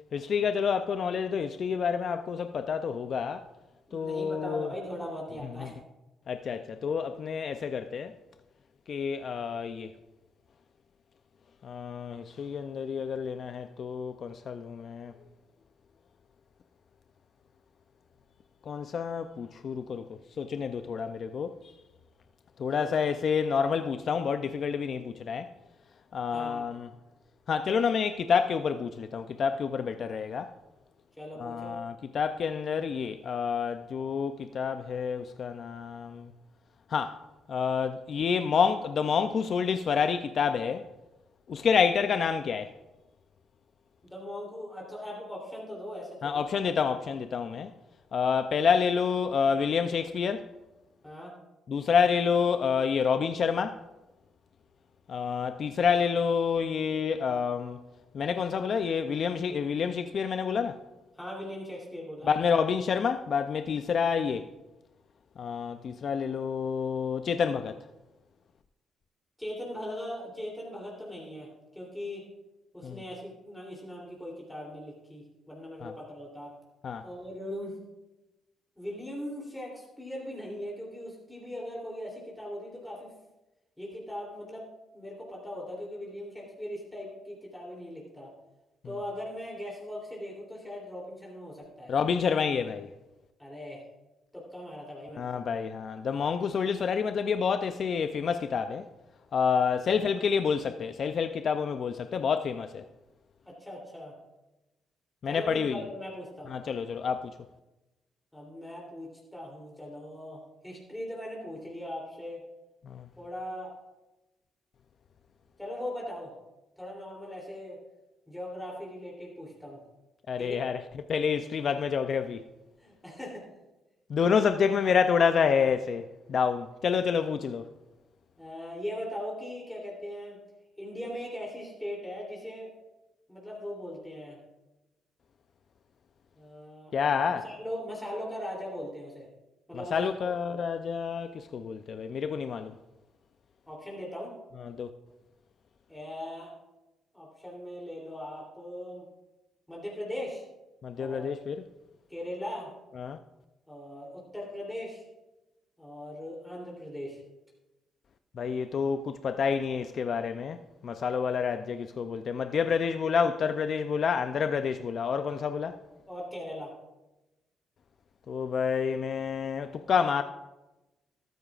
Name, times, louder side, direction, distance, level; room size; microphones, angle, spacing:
voice 1, 0.1-3.4 3.9-4.7 6.3-8.1 8.9-9.9 11.6-15.1 18.7-21.6 22.6-25.5 26.1-26.9 27.5-30.5 31.4-36.3 36.9-37.2 37.5-40.8 41.5-42.7 46.2-47.7 48.1-50.5 51.7-53.8 55.1-57.8 58.1-60.8 62.3-64.5 65.4-67.8 72.8-73.0 75.8-75.9 76.8-77.0 91.9-92.9 95.2-98.9 99.3-102.8 105.2-105.8 106.5-107.3 112.9-113.0 120.3-120.8 121.1-122.4 124.1-127.7 136.9-137.5 139.9-142.7 144.6-144.9 150.8-151.6 153.0-153.2 158.4-165.8 168.3-170.2, left 6 dB, 55° left, 0.4 m, -28 dB
voice 2, 3.9-5.7 22.8-22.9 26.3-26.6 31.2-31.8 44.0-46.5 51.0-51.3 61.2-62.3 69.4-72.2 72.7-76.5 77.0-77.7 78.8-83.1 83.8-84.6 84.9-88.3 88.8-91.9 93.4-93.8 94.3-95.4 99.9-100.0 103.5-104.2 105.3-106.5 108.3-112.4 113.2-113.7 115.6-116.3 116.8-117.8 118.3-119.8 120.4-120.6 122.8-123.5 128.4-130.4 130.8-132.7 133.3-134.4 136.3-137.0 137.3-139.3 139.7-140.6 143.7-144.3 145.9-146.5 147.1-149.1 149.7-150.4 151.0-151.3 152.1-152.7 153.7-155.0 155.8-157.2 166.1-166.7, left 1 dB, 5° left, 3.1 m, -39 dB
13.0 x 12.5 x 2.5 m
cardioid pair, 90°, 0 cm